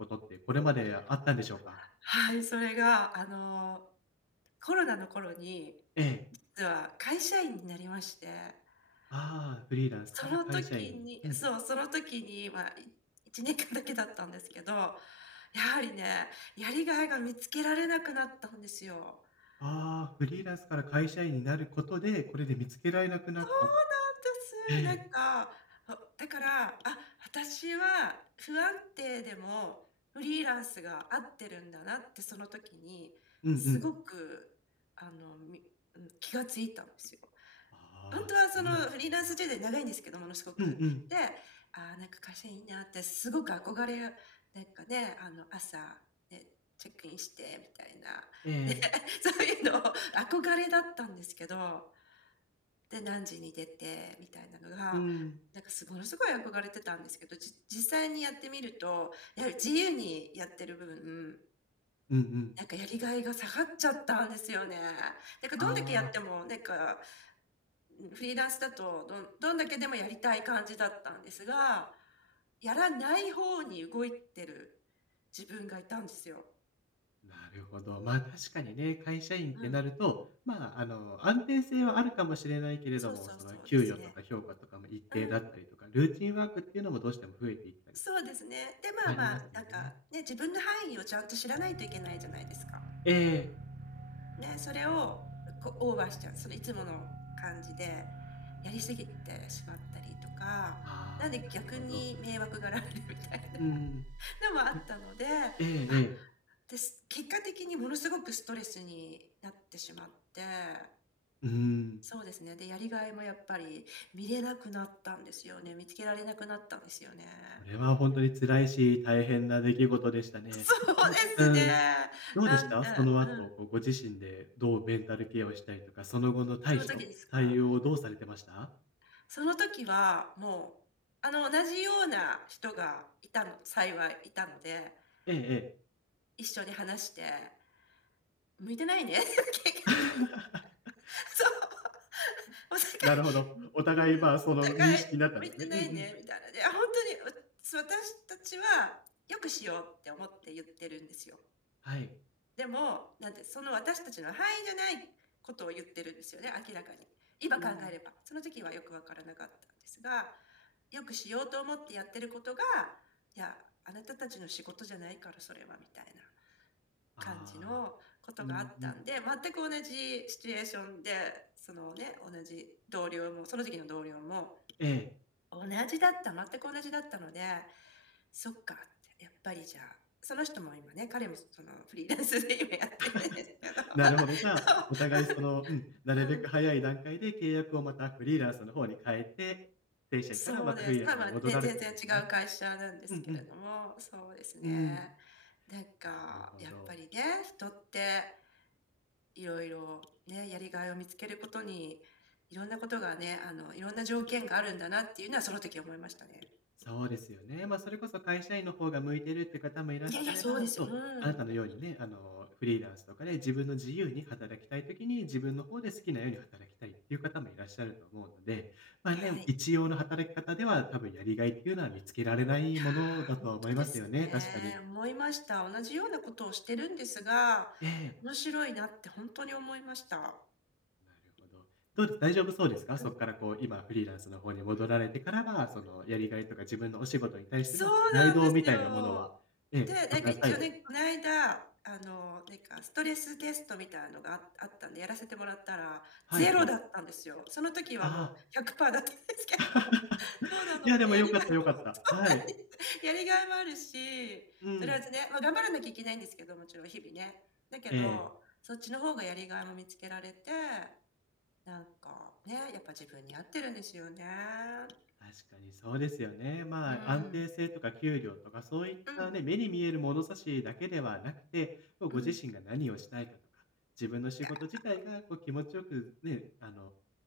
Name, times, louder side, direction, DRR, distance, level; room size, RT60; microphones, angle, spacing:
voice 1, 0.5-1.8 6.0-6.2 9.1-11.0 11.2-11.4 19.6-23.4 24.7-25.0 33.4-33.8 37.7-38.2 38.7-38.8 40.6-41.0 48.4-48.8 54.9-55.4 62.1-62.5 65.6-66.1 77.2-80.1 80.5-84.0 84.3-86.5 86.7-87.7 89.1-89.4 89.8-89.9 93.0-93.5 100.8-101.3 101.7-102.0 103.6-104.0 105.6-106.1 111.4-112.0 117.6-120.6 121.0-121.7 122.3-127.0 127.3-128.7 135.3-135.6 139.9-140.6 141.0-141.2 143.0-143.4 143.7-145.3 145.6-146.0 151.8-152.1 157.6-157.7 167.2-167.8 168.4-168.9 174.8-175.1 183.0-183.2 183.6-184.6 185.0-185.8 186.0-189.6 190.1-191.7 193.1-193.4 194.6-195.0 196.3-196.9 206.9-208.0 208.3-209.5 209.8-210.9 211.2-216.4 216.8-224.7 227.8-228.1 231.5-231.6 232.0-239.3 239.7-239.9 240.2-240.5 246.3-246.7 248.0-248.3 249.6-250.0 250.4-251.7 252.1-252.4 254.6-254.9 257.9-258.2 265.2-271.7 272.0-273.2 274.0-275.2 275.5-276.9, left 3 dB, 85° left, 2 dB, 1.2 m, -33 dB
voice 2, 1.8-3.8 4.6-5.7 6.6-8.5 9.1-9.2 10.1-12.9 13.3-19.2 23.4-29.7 30.1-33.1 33.7-34.4 35.0-35.6 35.9-37.1 37.4-37.6 38.1-40.7 41.1-45.9 46.3-46.4 46.8-51.8 52.9-55.2 55.6-61.4 62.7-67.3 67.9-71.9 72.6-74.7 75.3-76.4 79.6-79.8 83.0-83.7 85.1-85.4 88.0-92.5 94.4-95.1 95.6-97.0 97.4-98.0 98.6-100.1 100.4-100.7 101.2-103.0 103.3-103.6 104.2-105.5 105.9-106.0 106.7-110.1 110.3-110.9 112.1-117.6 120.6-123.5 126.7-127.5 129.1-130.7 131.2-133.0 133.3-134.9 136.4-137.5 138.6-139.9 141.1-143.7 144.0-144.3 144.6-145.0 145.4-147.3 147.6-148.9 149.3-151.4 152.6-155.0 155.4-157.0 157.4-158.0 158.3-159.5 160.0-160.3 160.9-162.9 163.4-163.5 163.9-166.3 167.2-167.9 168.4-171.3 171.7-172.7 172.9-174.5 175.5-178.0 178.4-178.8 179.2-180.0 180.2-185.3 185.6-185.8 186.2-186.4 190.4-193.1 193.3-198.3 199.4-200.0 200.3-201.9 202.5-206.5 210.1-211.3 219.1-219.5 222.7-223.9 224.2-227.9 228.2-230.3 233.0-233.1 237.7-239.3 239.8-241.6 241.8-249.8 250.2-251.7 252.0-252.4 252.8-254.4 254.8-257.3 257.7-258.3 258.7-260.9 261.7-264.9 266.8-267.4 269.1-269.3 272.1-272.3 274.4-274.5, left 4 dB, 55° left, 10 dB, 2.2 m, -35 dB
sound 1, 91.5-106.0, right 2 dB, 40° right, 0.6 m, -46 dB
19.5 x 8.7 x 5.3 m, 0.39 s
head